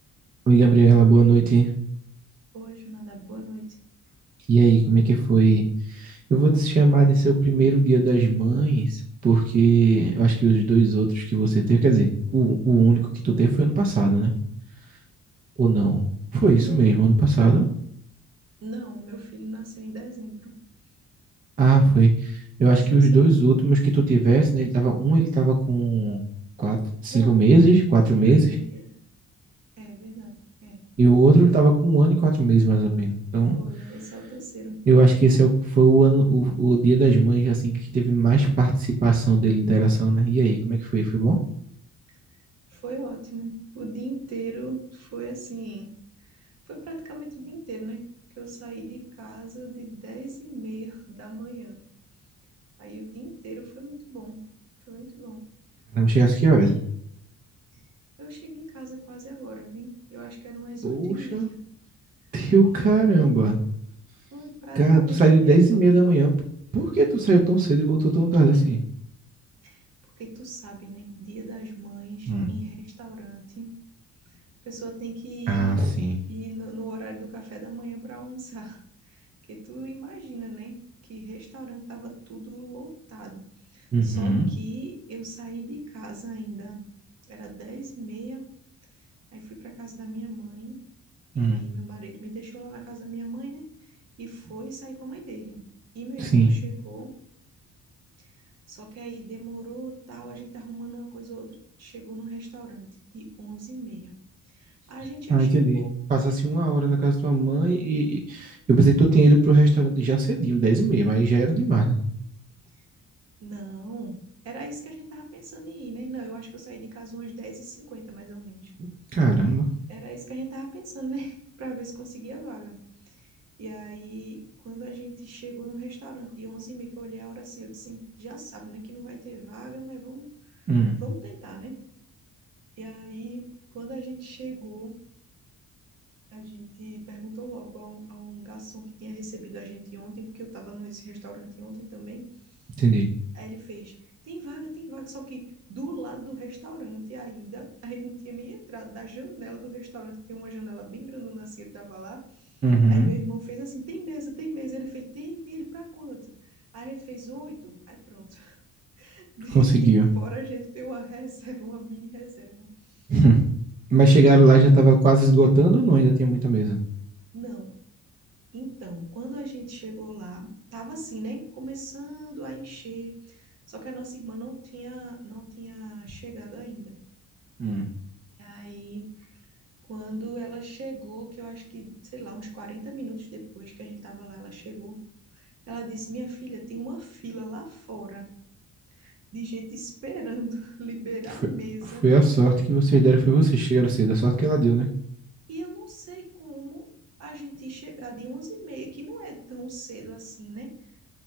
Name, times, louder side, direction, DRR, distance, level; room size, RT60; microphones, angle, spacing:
voice 1, 0.5-1.7 4.5-14.3 15.6-16.1 16.3-17.7 21.6-26.2 26.6-26.8 27.0-28.4 31.0-33.6 34.9-41.4 55.9-56.8 60.8-61.5 62.3-63.6 64.8-66.3 66.7-68.8 72.3-72.5 75.5-76.2 83.9-84.5 91.4-91.6 96.2-96.5 105.3-105.8 106.1-112.0 118.8-119.7 130.7-131.0 142.8-143.1 152.6-153.1 159.5-160.1 163.1-163.5 163.9-166.8 177.6-177.9 192.0-194.9, right 3 dB, 30° right, 2 dB, 0.5 m, -19 dB
voice 2, 2.5-3.7 16.6-17.0 18.6-20.5 22.7-23.6 27.1-27.4 28.3-29.0 29.8-30.4 30.6-30.8 33.5-34.8 42.7-45.9 46.2-48.0 48.4-51.8 52.8-54.4 54.9-55.4 58.2-61.6 62.8-63.1 64.3-66.2 69.6-69.8 70.2-73.7 74.3-75.8 76.2-78.8 79.1-80.8 81.1-83.4 83.7-86.9 87.3-88.5 89.3-90.8 91.4-95.7 95.9-97.1 98.2-98.3 98.7-104.1 104.5-105.9 113.4-114.2 114.4-118.7 119.9-122.8 123.1-123.3 123.6-130.7 131.0-131.8 132.8-133.5 133.7-135.0 136.3-142.2 143.3-143.9 144.2-145.4 145.7-152.5 152.9-158.6 159.0-163.1 164.4-164.7 167.3-167.7 168.5-177.0 178.4-179.4 179.9-185.0 185.3-188.3 188.9-192.0 195.5-196.9 197.2-200.7, right 2 dB, 60° right, 2 dB, 0.9 m, -38 dB
2.2 x 2.1 x 3.8 m, 0.67 s
cardioid pair, 90°, 30 cm